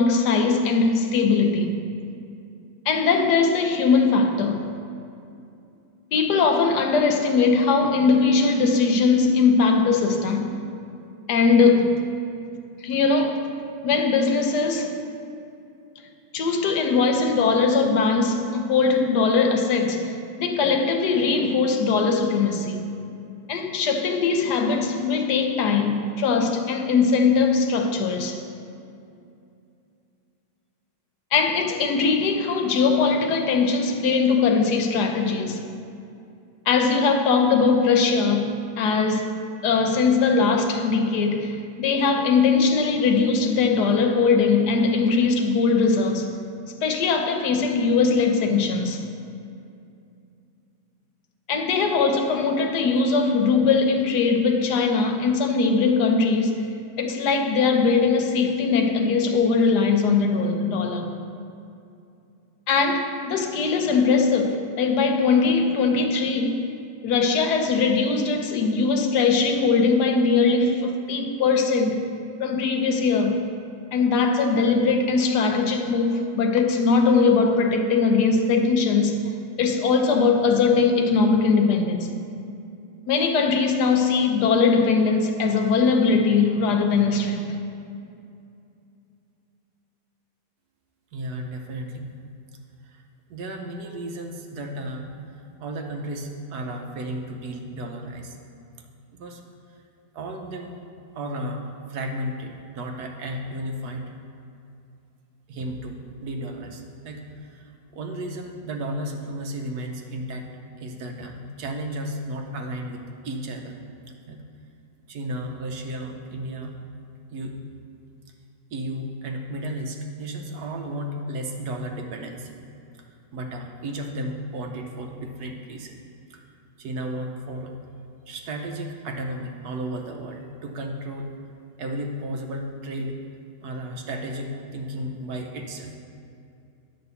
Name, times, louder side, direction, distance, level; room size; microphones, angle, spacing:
voice 1, 0.0-1.7 2.8-4.7 6.1-10.6 11.3-12.0 12.8-13.5 13.8-15.0 16.3-22.9 23.5-28.4 31.3-35.6 36.7-46.4 46.8-49.0 51.5-56.7 57.0-61.1 62.7-66.7 67.0-72.0 72.4-73.4 73.9-79.3 79.6-82.1 83.1-87.5, left 4 dB, 70° left, 1.3 m, -21 dB
voice 2, 91.1-92.1 92.8-93.0 93.3-95.1 95.6-98.4 99.2-99.4 100.1-100.7 101.1-104.1 105.5-110.5 110.8-113.8 114.3-114.4 115.1-116.8 117.3-117.6 118.7-122.6 123.0-126.0 126.3-126.4 126.8-127.8 128.3-131.3 131.8-133.2 133.6-135.9, right 1 dB, 70° right, 1.2 m, -33 dB
10.0 x 3.9 x 6.8 m
omnidirectional pair, 1.9 m